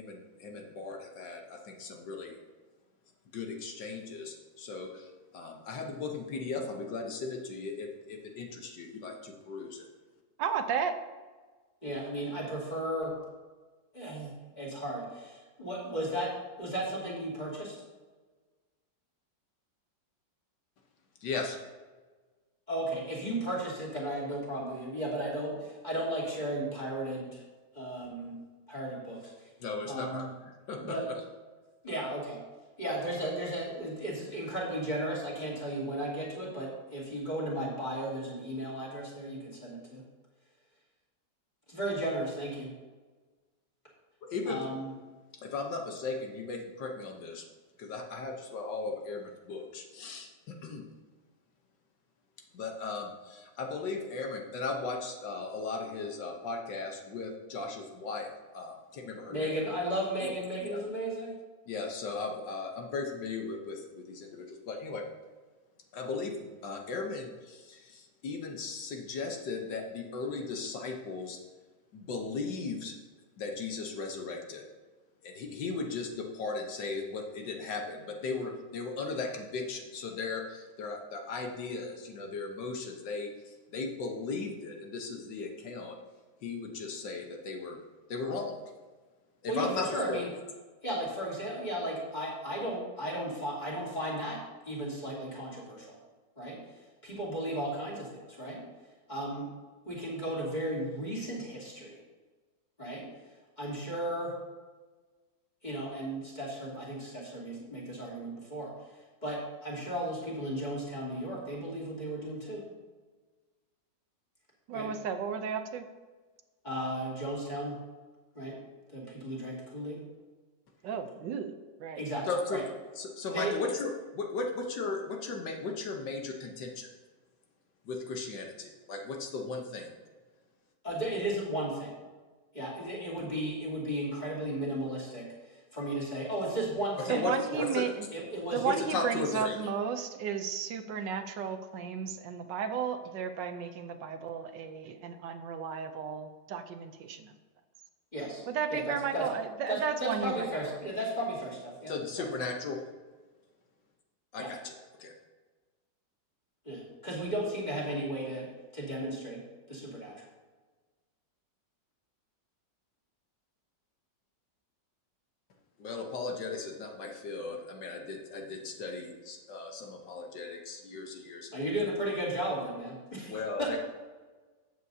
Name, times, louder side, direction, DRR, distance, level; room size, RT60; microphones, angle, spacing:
voice 1, 0.0-2.4 3.3-9.8 21.2-21.6 29.6-31.2 44.2-44.6 45.3-47.4 47.8-50.9 52.5-58.3 58.5-59.6 60.2-60.3 60.6-60.8 61.7-65.1 65.9-66.3 66.6-71.4 71.9-72.9 73.4-74.6 75.2-86.0 86.4-87.8 88.1-88.5 89.4-90.2 122.2-122.6 123.0-126.9 127.8-129.9 137.0-137.9 138.6-139.6 151.9-152.8 154.3-155.1 165.8-171.5 173.2-173.8, left 4 dB, 75° left, 2 dB, 1.7 m, -37 dB
voice 2, 10.4-11.0 114.7-115.9 120.8-121.5 121.8-122.0 137.1-137.9 138.5-147.3 148.5-150.3, right 7 dB, 75° right, 7 dB, 1.4 m, -33 dB
voice 3, 11.8-13.1 13.9-16.3 16.6-17.8 22.7-27.4 27.7-28.4 28.7-29.5 29.9-30.3 30.8-31.1 31.8-32.4 32.8-40.0 41.7-42.7 44.5-44.9 59.3-61.3 89.5-90.3 90.8-96.0 96.4-96.6 97.0-98.6 99.1-99.5 99.8-102.0 102.8-103.1 103.6-104.3 105.6-108.7 109.2-112.6 114.7-114.9 116.6-117.8 118.3-118.6 118.9-120.0 122.0-122.6 123.3-123.5 130.8-131.9 132.5-137.2 137.5-137.6 138.1-138.6 148.1-148.4 148.7-149.3 149.7-151.9 152.2-152.3 154.4-154.5 156.6-158.5 158.7-160.1 171.5-173.8, right 1 dB, 25° left, -5 dB, 3.0 m, -35 dB
14.0 x 7.9 x 2.7 m, 1.3 s
omnidirectional pair, 2.0 m